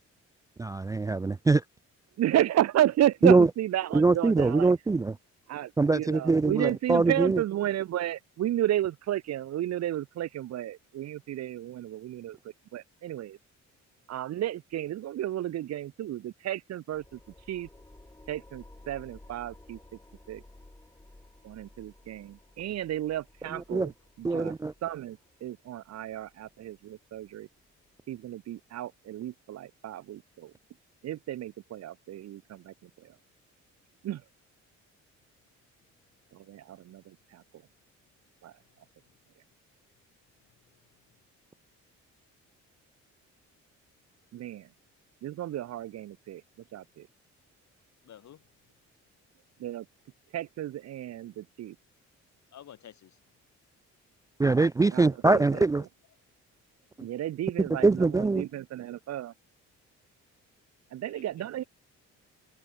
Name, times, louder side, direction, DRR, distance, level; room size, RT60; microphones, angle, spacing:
voice 1, 0.6-1.6 3.2-3.5 3.9-5.2 5.8-7.4 23.5-23.9 24.2-24.7 54.4-55.9 57.8-58.4, right 3 dB, 10° right, 0.3 m, -23 dB
voice 2, 2.2-4.7 5.5-12.4 12.7-13.4 14.1-17.2 17.5-17.7 18.3-19.8 20.3-20.4 21.4-23.9 24.2-24.5 24.8-27.5 28.1-30.5 31.0-32.9 34.0-34.2 36.3-37.4 38.4-38.5 44.3-44.7 45.2-46.4 46.7-47.1 49.6-49.9 50.3-51.7 54.9-55.7 57.0-59.3 60.9-61.6, right 12 dB, 60° right, 0.7 m, -32 dB
sound 1, 16.9-28.0, left 2 dB, 10° left, 3.8 m, -55 dB
voice 3, 38.6-39.2 40.0-40.1 40.4-40.8 41.1-41.2 48.0-48.5 52.5-53.2 61.0-61.7, left 10 dB, 65° left, 5.1 m, -54 dB
open air
cardioid pair, 90°, 30 cm